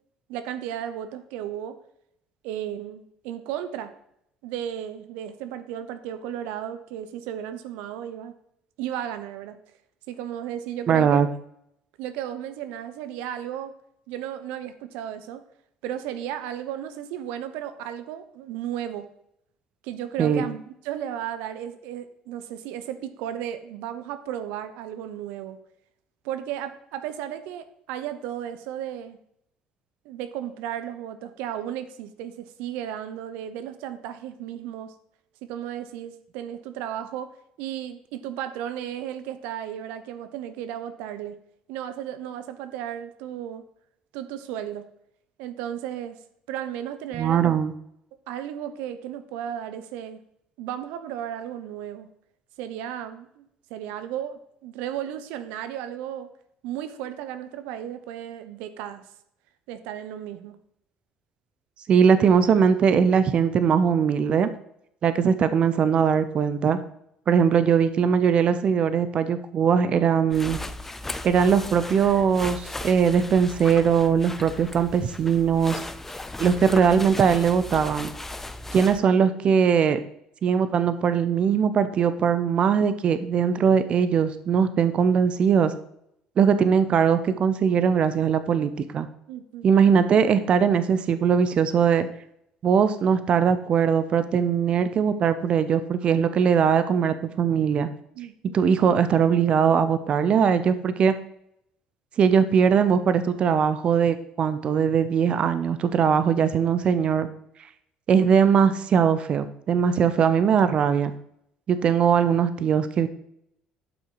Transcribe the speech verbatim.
la cantidad de votos que hubo en, en contra de, de este partido, el Partido Colorado, que si se hubieran sumado iba, iba a ganar, ¿verdad? Así como vos decís, yo creo ¿verdad? que lo que vos mencionabas sería algo, yo no, no había escuchado eso, pero sería algo, no sé si bueno, pero algo nuevo, que yo creo que a Sí, muchos le va a dar, es, es- no sé si ese picor de vamos a probar algo nuevo. Porque a, a pesar de que haya todo eso de, de comprar los votos, que aún existe y se sigue dando, de, de los chantajes mismos, así como decís, tenés tu trabajo y, y tu patrón es el que está ahí, ¿verdad? Que vos tenés que ir a votarle y no vas a, no vas a patear tu, tu, tu sueldo. Entonces, pero al menos tener claro. algo que, que nos pueda dar ese, vamos a probar algo nuevo. Sería, sería algo revolucionario, algo muy fuerte acá en nuestro país después de décadas de estar en lo mismo. Sí, lastimosamente es la gente más humilde la que se está comenzando a dar cuenta. Por ejemplo, yo vi que la mayoría de los seguidores de Payo Cubas eran, eran los propios eh, despenseros, los propios campesinos, los que realmente a él le votaban. ¿Quiénes son los que siguen votando por el mismo partido por más de que dentro de ellos no estén convencidos? Los que tienen cargos que consiguieron gracias a la política. Ujú. Imagínate estar en ese círculo vicioso de vos no estar de acuerdo, pero tener que votar por ellos porque es lo que le da de comer a tu familia. Y tu hijo estar obligado a votarle a ellos porque si ellos pierden, vos perdés tu trabajo de cuánto, de, de diez años, tu trabajo ya siendo un señor. Es demasiado feo, demasiado feo. A mí me da rabia. Yo tengo algunos tíos que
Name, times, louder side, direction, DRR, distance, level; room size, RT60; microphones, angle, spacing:
voice 1, 0.3-1.8 2.4-3.9 4.4-8.3 8.8-9.6 10.1-11.2 12.0-13.7 14.1-15.4 15.8-19.1 19.8-25.6 26.2-29.2 30.0-34.9 35.4-37.3 37.6-41.4 41.7-43.6 44.1-44.9 45.4-46.2 46.5-47.6 48.3-50.2 50.6-52.1 52.6-56.3 56.6-59.0 59.7-60.6 89.3-89.7 98.1-98.6, right 10 dB, 85° right, 11 dB, 0.9 m, -34 dB
voice 2, 10.9-11.3 20.2-20.4 47.1-47.7 61.9-64.5 65.0-66.8 67.3-70.6 71.2-75.8 76.4-78.1 78.7-80.0 80.4-85.7 86.4-89.1 89.6-92.1 92.6-97.9 98.5-101.2 102.2-107.3 108.1-111.1 111.7-113.1, right 7 dB, 45° right, 12 dB, 0.8 m, -20 dB
sound 1, 70.3-79.0, left 2 dB, 10° left, 0.6 m, -37 dB
11.5 x 5.8 x 4.8 m, 0.74 s
cardioid pair, 100°, 2 cm